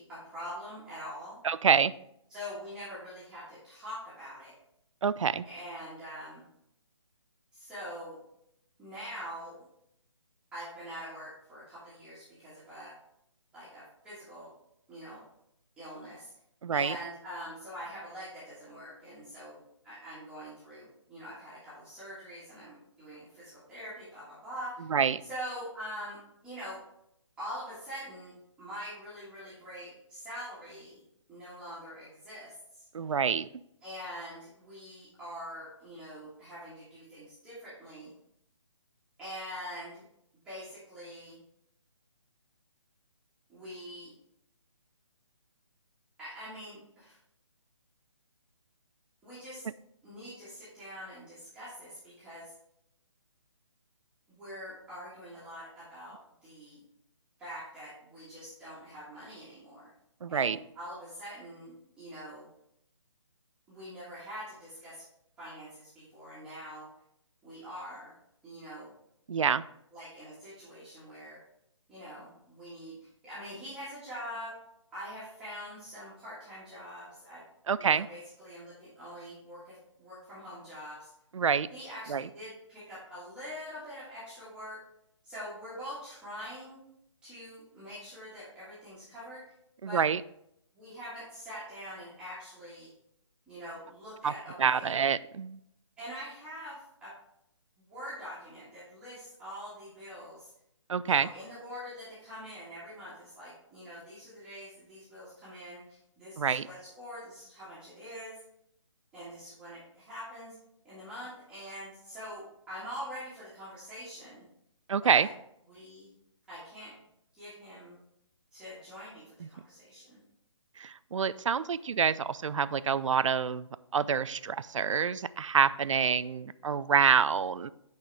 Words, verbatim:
a problem at all. Okay. So we never really have to talk about it. Okay. And um, so now I've been out of work for a couple of years because of a like a physical, you know, illness. Right. And um, so I have a leg that doesn't work. And so I, I'm going through, you know, I've had a couple of surgeries and I'm doing physical therapy, blah, blah, blah. Right. So, um, you know, all of a sudden, my really, really great salary no longer exists. Right. And we are, you know, having to do things differently. And basically, we, I I mean, we just need to sit down and discuss this because we're arguing a lot about the fact that we just don't have money anymore. And Right. all of a sudden, you know, we never had to discuss finances before. And now we are, you know, Yeah. like in a situation where, you know, we need, I mean, he has a job. I have found some part-time jobs. I, you know, Okay. basically I'm looking only work at work from home jobs. Right. He actually Right. did pick up a little bit of extra work. So we're both trying to make sure that everything's covered, but Right. we haven't sat down and actually, you know, looked at, Talked about okay, it. and I have a Word document that lists all the bills, you know, Okay. in the order that they come in every month. It's like, you know, these are the days that these bills come in. This is Right. what it's for. This is how much it is. And this is when it happens in the month. And so I'm all ready for the conversation, but Okay. we, I can't get him to join me for the conversation. Well, it sounds like you guys also have like a lot of other stressors happening around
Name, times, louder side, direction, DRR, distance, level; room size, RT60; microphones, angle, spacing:
voice 1, 0.0-1.4 2.3-4.5 5.4-6.4 7.5-8.2 8.8-9.6 10.5-12.9 13.5-14.5 14.9-15.2 15.8-16.3 16.7-24.9 25.3-26.2 26.4-26.8 27.4-31.0 31.3-32.8 33.8-38.1 39.2-40.0 40.4-41.4 43.5-44.1 46.2-47.2 49.2-49.7 50.0-52.5 54.3-56.2 56.4-56.8 57.4-59.9 60.3-62.5 63.7-65.0 65.4-66.9 67.4-68.1 68.4-68.9 69.9-71.4 71.9-73.0 73.2-74.6 74.9-77.4 77.8-81.1 81.7-84.8 85.2-86.8 87.2-89.4 89.8-90.0 90.7-92.9 93.5-94.9 96.0-97.1 97.9-100.5 101.0-108.4 109.1-110.5 110.8-114.4 115.0-115.3 115.7-116.1 116.5-116.9 117.3-118.0 118.5-119.2 119.5-120.2, equal, 5° right, -12 dB, 1.8 m, -44 dB
voice 2, 1.4-1.9 5.0-5.4 16.6-17.0 24.9-25.2 32.9-33.5 60.2-60.6 69.3-69.6 77.7-78.1 81.3-81.7 82.1-82.3 89.8-90.2 94.2-94.3 94.6-95.6 100.9-101.3 106.4-106.7 114.9-115.3 120.8-127.7, right 6 dB, 85° right, 17 dB, 0.4 m, -27 dB
9.5 x 4.2 x 3.4 m, 0.76 s
hypercardioid pair, 160°, 16 cm